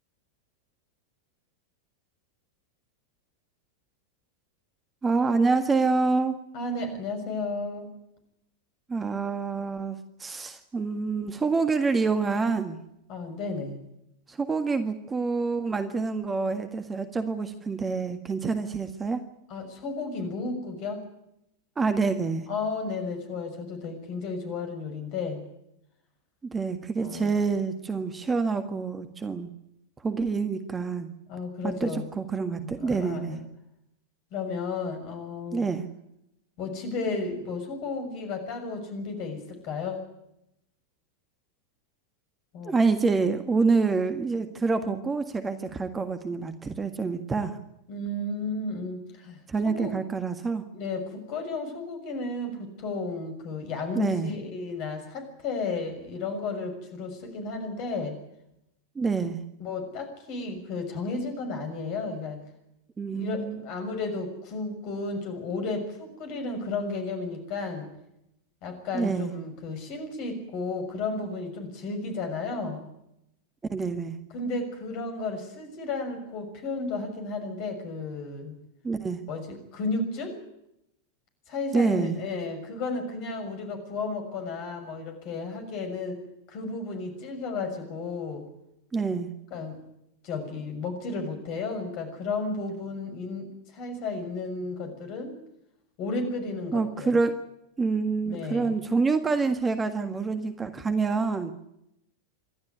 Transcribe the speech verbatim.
아, 안녕하세요. 아, 네, 안녕하세요. 아, 음, 소고기를 이용한 아, 네네. 소고기 뭇국 만드는 거에 대해서 여쭤보고 싶은데 괜찮으시겠어요? 아, 소고기 무국국이요? 아, 네네. 아, 네네, 좋아요. 저도 되게 굉장히 좋아하는 요리인데, 네, 그게 어, 제일 좀 시원하고 좀 고기니까 아, 맛도 그러죠. 좋고 그런 것 같아요. 아, 아, 네네네. 그러면, 어, 네. 뭐 집에 뭐 소고기가 따로 준비돼 있을까요? 어, 아니, 이제 오늘 이제 들어보고 제가 이제 갈 거거든요. 마트를 좀 이따. 음, 음. 저녁에 갈 소고, 거라서. 네, 국거리용 소고기는 보통 그 네. 양지나 사태 이런 거를 주로 쓰긴 하는데, 네. 뭐 딱히 그 정해진 건 아니에요. 그러니까 이런 음, 아무래도 국은 좀 오래 푹 끓이는 그런 개념이니까 약간 네. 좀 그 심지 있고 그런 부분이 좀 질기잖아요. 네네네. 근데 그런 걸 쓰질 않고 표현도 하긴 하는데 그 네. 뭐지 근육줄 사이사이에 있는 네. 예 그거는 그냥 우리가 구워 먹거나 뭐 이렇게 하기에는 그 부분이 질겨가지고 네. 그러니까 저기 먹지를 못해요. 그러니까 그런 부분 인, 사이사이 있는 것들은 오래 끓이는 어, 것들. 그런, 음, 그런 네. 종류까지는 제가 잘 모르니까 가면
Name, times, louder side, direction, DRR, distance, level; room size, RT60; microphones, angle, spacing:
voice 1, 5.0-6.3 8.9-12.8 14.3-19.2 21.8-22.5 26.5-29.5 30.0-31.1 31.6-33.4 35.5-35.8 42.6-47.6 49.5-50.6 53.9-54.3 58.9-59.4 63.0-63.6 68.9-69.3 73.7-74.2 78.8-79.2 81.7-82.2 88.9-89.3 96.7-97.3 97.8-101.5, right 4 dB, 15° right, 9 dB, 1.7 m, -27 dB
voice 2, 6.5-7.9 13.1-13.8 19.5-21.0 22.5-25.4 27.0-27.4 31.3-32.1 32.5-33.4 34.3-35.7 36.6-40.0 42.5-42.7 47.9-49.4 49.6-49.9 50.7-58.2 59.6-62.4 63.1-67.9 68.6-72.8 74.3-78.6 79.3-79.4 79.7-80.4 81.5-86.2 86.5-88.5 89.5-89.8 90.2-95.3 96.0-97.2 98.2-98.7, left 3 dB, 40° left, 6 dB, 6.3 m, -33 dB
27.0 x 13.0 x 9.7 m, 0.81 s
figure-of-eight pair, 90°, 0 cm